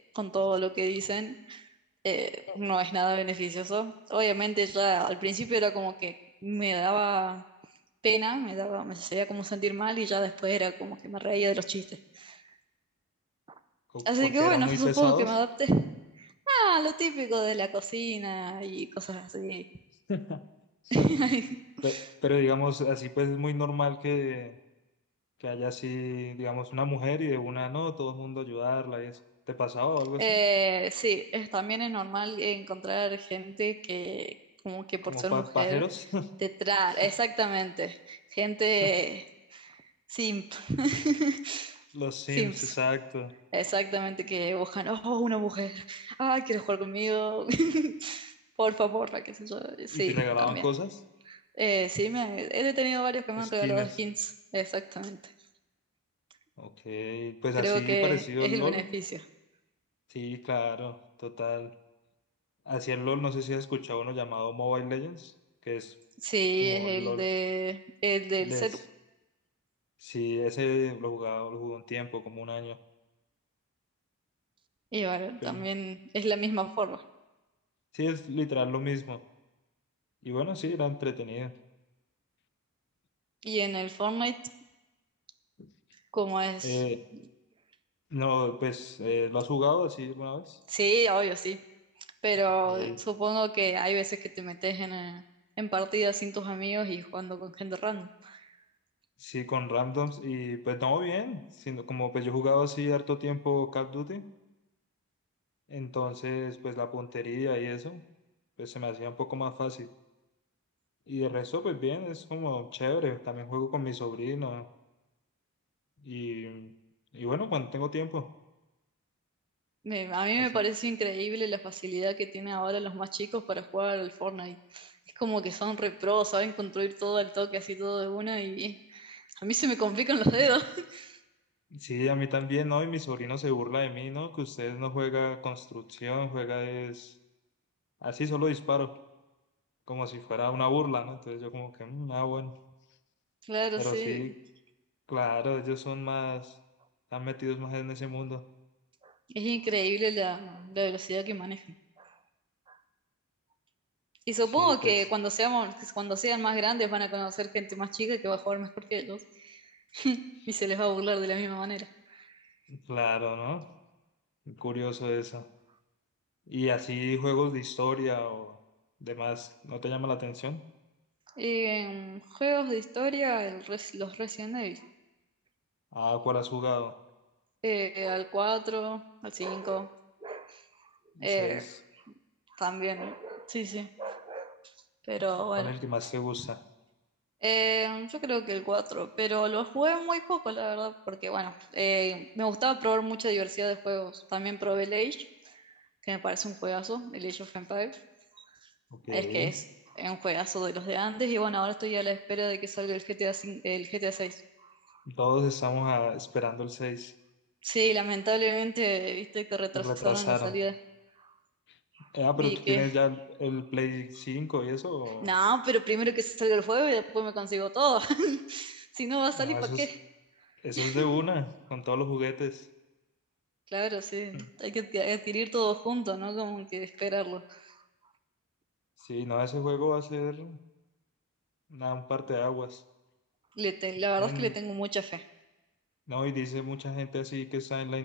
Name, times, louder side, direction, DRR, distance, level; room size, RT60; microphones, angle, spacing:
voice 1, 0.1-1.6 2.0-6.1 6.4-7.4 8.0-11.8 12.1-12.4 14.1-15.8 16.2-19.6 20.9-21.5 21.8-22.0 30.2-34.3 34.6-35.8 36.4-39.2 39.5-39.8 40.1-41.8 42.3-42.7 43.5-50.7 51.3-55.3 57.6-59.2 66.2-68.8 74.9-77.0 83.4-84.4 86.1-86.8 90.7-91.6 92.2-95.2 95.6-98.4 119.8-131.2 143.5-144.2 149.0-151.6 152.0-152.1 154.3-159.6 159.9-160.2 160.5-162.3 171.4-174.8 177.6-179.9 180.2-180.6 181.2-181.6 182.6-184.6 185.1-185.7 187.4-195.5 196.1-198.0 199.1-199.6 200.0-204.4 207.6-210.7 212.4-212.9 215.2-220.0 220.8-221.1 223.7-227.7 233.6-235.2, right 3 dB, 20° right, 14 dB, 0.4 m, -30 dB
voice 2, 13.9-15.3 20.1-20.4 21.0-21.1 21.8-24.6 25.4-29.1 29.5-30.4 35.1-36.3 38.8-38.9 41.9-43.3 49.9-51.0 53.4-53.9 56.6-58.9 60.1-60.9 61.2-61.7 62.7-65.3 65.7-65.9 66.6-67.2 68.4-68.7 70.0-72.8 75.4-75.6 77.9-79.2 80.2-81.5 85.6-85.7 86.6-87.0 88.1-90.6 92.7-93.0 99.2-104.2 105.7-108.0 108.6-109.9 111.1-114.7 116.1-116.7 117.1-118.3 120.4-120.5 131.7-137.1 138.0-138.9 139.9-142.5 143.8-144.3 145.1-146.5 147.1-148.4 154.6-154.9 162.7-163.6 164.5-165.5 166.5-168.6 169.0-170.6 175.9-176.9 181.2-181.7 185.6-186.6 198.9-199.5 205.1-207.1 209.7-210.6 212.1-215.3 219.4-219.9 220.6-222.6 224.3-224.4 229.1-230.6 231.7-232.8 234.2-234.5 236.1-238.0, left 4 dB, 50° left, 15 dB, 0.6 m, -31 dB
13.0 x 9.9 x 8.5 m, 1.0 s
head